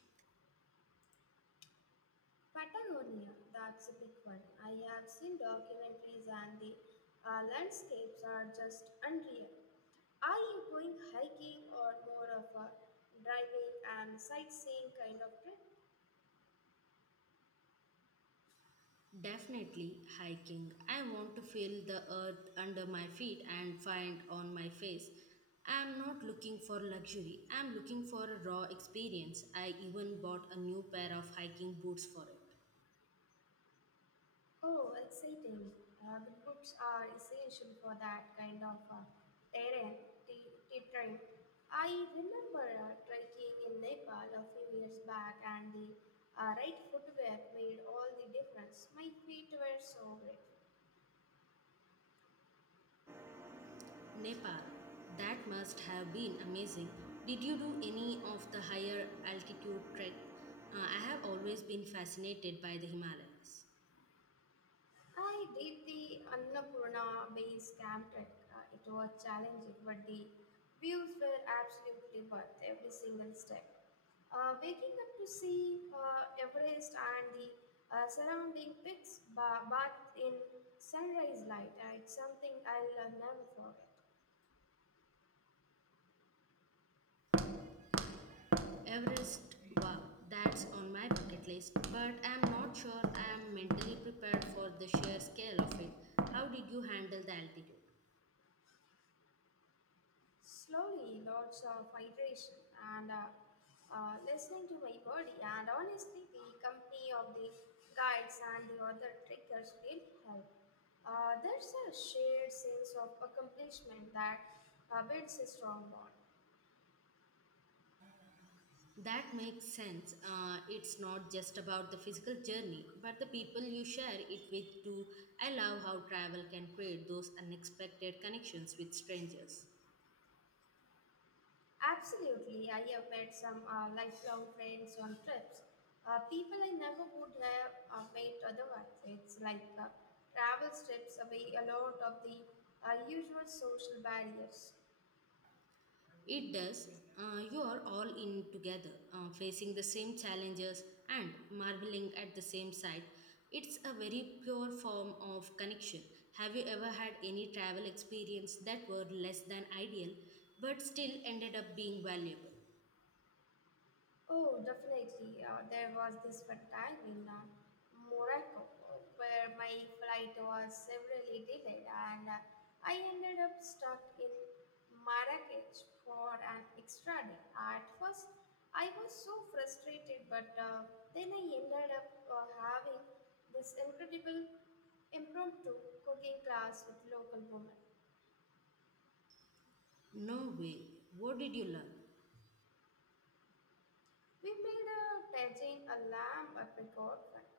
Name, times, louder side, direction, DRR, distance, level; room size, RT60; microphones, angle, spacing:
voice 1, 2.5-6.8 7.2-8.7 9.0-9.5 10.2-12.7 13.1-15.6 34.6-35.7 36.0-39.0 39.5-40.0 40.3-41.2 41.7-45.9 46.4-50.4 65.2-68.3 68.5-70.3 70.8-73.6 74.3-77.5 77.9-79.0 79.3-80.5 80.9-83.7 100.5-102.5 102.7-103.3 103.9-107.5 108.0-110.0 110.2-110.4 111.0-114.4 114.9-116.1 131.8-135.4 136.0-139.9 140.3-142.4 142.8-144.7 164.3-167.5 168.0-172.4 172.8-174.5 174.9-175.6 176.1-176.6 177.1-178.1 178.7-183.0 183.5-184.5 185.1-186.7 187.0-187.7 194.4-197.4, left 4 dB, 85° left, 11 dB, 1.8 m, -43 dB
voice 2, 19.1-25.4 25.6-32.4 54.1-54.7 55.1-63.6 87.6-97.8 118.0-118.5 119.0-129.6 145.4-145.6 146.1-162.6 190.1-190.9 191.1-191.9, right 3 dB, 40° right, 10 dB, 2.1 m, -45 dB
sound 1, 53.1-61.6, right 1 dB, 10° right, 2.1 m, -54 dB
Walk footsteps, 87.3-87.5 87.9-88.1 88.5-88.7 89.1-89.4 89.8-89.9 90.4-90.6 91.1-91.3 91.8-92.0 92.4-92.6 93.0-93.2 93.7-93.9 94.3-94.5 94.9-95.1 95.6-95.8 96.2-96.3, right 2 dB, 75° right, 2.3 m, -35 dB
27.0 x 21.5 x 8.1 m, 0.98 s
head